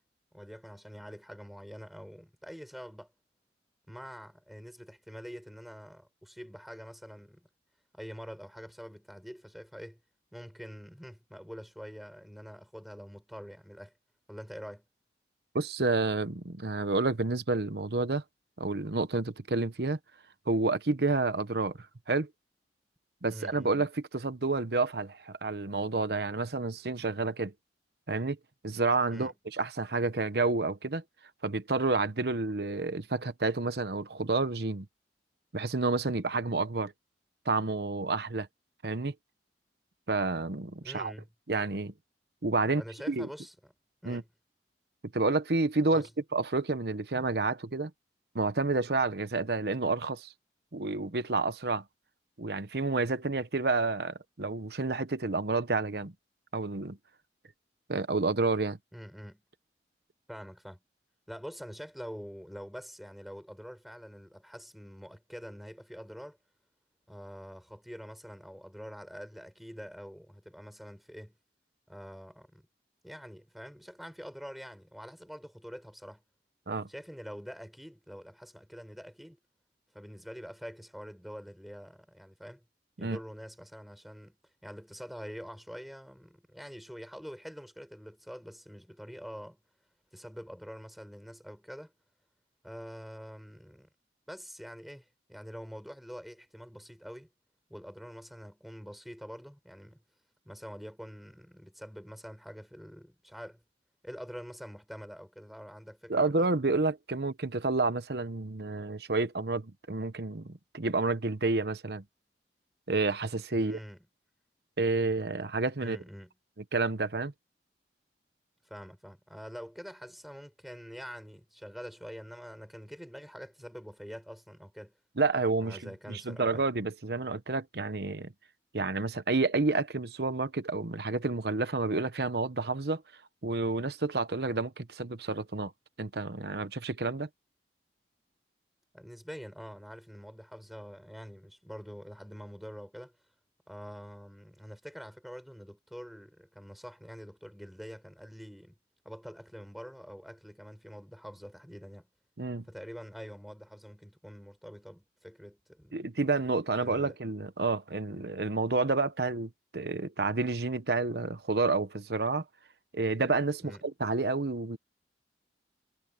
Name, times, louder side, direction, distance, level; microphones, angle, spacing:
voice 1, 0.3-3.1 3.9-7.5 7.9-10.0 10.3-13.9 14.3-14.8 23.3-23.7 29.1-29.3 40.8-41.3 42.6-43.7 44.0-44.3 45.9-46.1 58.9-59.4 60.3-60.8 61.3-66.4 67.1-71.4 71.9-72.7 73.0-76.2 76.9-79.4 79.9-82.6 83.0-84.4 84.6-89.6 90.1-91.9 92.6-93.9 94.3-97.3 97.7-100.0 100.4-103.6 104.0-106.5 113.5-114.0 115.8-116.3 118.6-124.9 125.6-126.7 138.9-143.1 143.7-148.8 149.0-152.1 152.7-156.0 156.8-157.2 163.6-163.8, equal, ahead, 6.1 m, -46 dB
voice 2, 15.5-18.2 18.6-20.0 20.5-21.8 22.1-22.3 23.2-27.5 28.1-28.4 28.6-31.0 31.4-34.9 35.5-36.9 37.5-38.5 38.8-39.1 40.1-41.1 41.5-41.9 42.4-42.8 43.1-43.3 44.0-44.2 45.1-46.1 46.3-47.9 48.3-50.3 50.7-51.8 52.4-56.1 56.5-57.0 57.9-58.8 76.7-76.9 83.0-83.2 106.1-112.0 112.9-113.8 114.8-116.0 116.7-117.3 125.2-128.3 128.7-133.0 133.4-135.7 136.0-137.3 152.4-152.6 155.9-162.4 162.9-164.8, right 3 dB, 65° right, 1.0 m, -29 dB
head